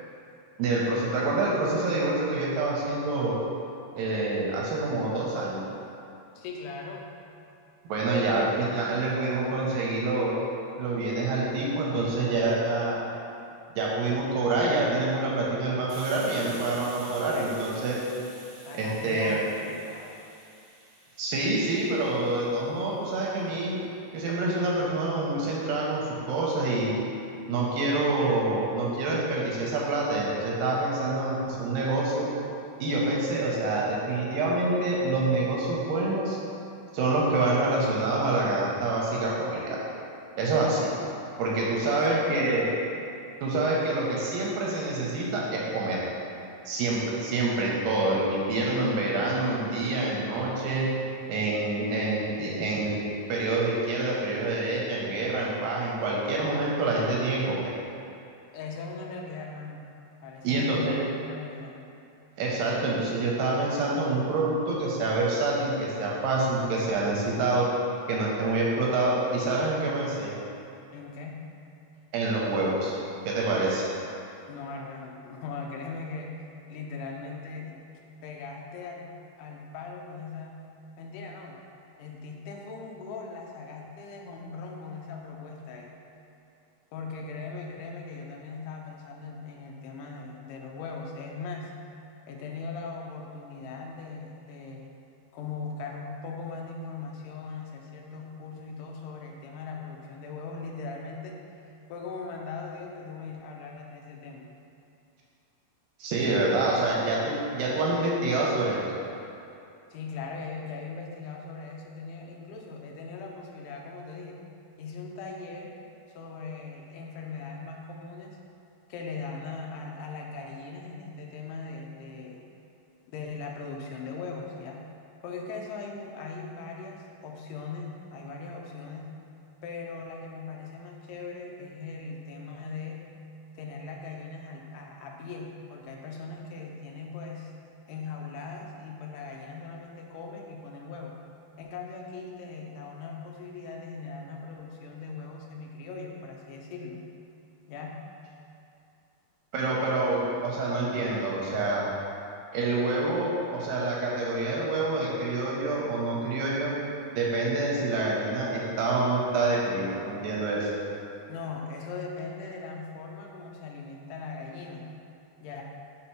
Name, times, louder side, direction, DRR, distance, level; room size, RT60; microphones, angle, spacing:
voice 1, 0.6-3.4 3.9-5.6 7.9-10.4 10.8-13.0 13.8-18.0 18.8-19.4 21.2-23.8 24.1-27.0 27.5-32.3 32.8-36.4 36.9-39.8 40.4-40.9 41.4-42.7 43.4-46.0 46.7-50.9 51.3-53.0 53.3-57.7 60.4-61.0 62.4-67.7 68.1-70.3 72.1-72.9 73.3-73.8 106.0-108.8 149.5-151.9 152.5-156.7 157.2-160.7, right 2 dB, 80° right, -4 dB, 2.2 m, -27 dB
voice 2, 6.4-7.1 18.6-20.2 41.9-42.5 58.5-59.8 60.2-61.8 70.9-71.4 74.5-76.4 76.7-77.8 78.2-79.1 79.4-80.6 81.0-81.6 82.0-85.9 86.9-91.7 92.3-94.8 95.3-101.4 101.9-104.5 109.9-114.4 114.8-115.7 116.1-118.4 118.9-122.5 123.1-124.9 125.2-129.1 129.6-133.0 133.5-137.5 137.9-141.2 141.6-147.0 147.7-148.0 161.3-164.8 165.4-165.6, left 4 dB, 80° left, 0 dB, 1.9 m, -39 dB
Hiss, 15.9-23.3, right 2 dB, 60° right, 1.7 m, -49 dB
5.4 x 4.1 x 4.4 m, 2.6 s
omnidirectional pair, 4.3 m